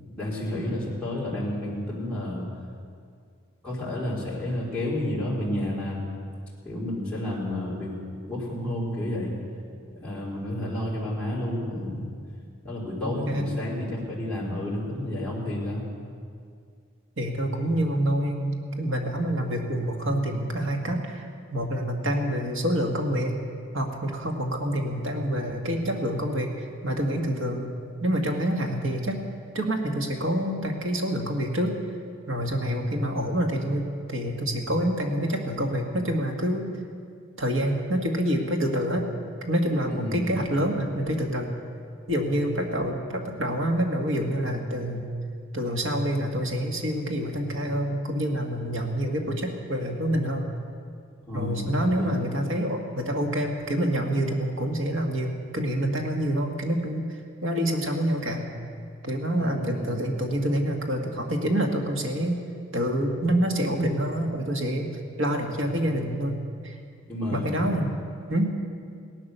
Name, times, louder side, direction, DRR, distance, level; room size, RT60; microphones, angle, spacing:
voice 1, 0.1-2.4 3.6-6.0 6.6-7.9 8.2-9.3 10.0-12.1 12.6-15.8 39.9-40.4 51.3-52.2 59.3-60.0 67.1-67.6, left 1 dB, 5° left, -8 dB, 3.8 m, -31 dB
voice 2, 13.0-13.6 17.2-21.3 21.5-23.4 23.7-26.5 26.8-27.7 28.0-29.2 29.5-31.8 32.3-36.7 37.4-39.1 39.5-41.5 42.1-45.1 45.5-50.5 51.3-57.1 57.4-58.5 59.0-62.4 62.7-64.9 65.2-66.4 66.6-66.8 67.3-67.9 68.3-68.6, equal, 75° right, 2 dB, 1.9 m, -27 dB
17.5 x 12.0 x 6.8 m, 2.2 s
head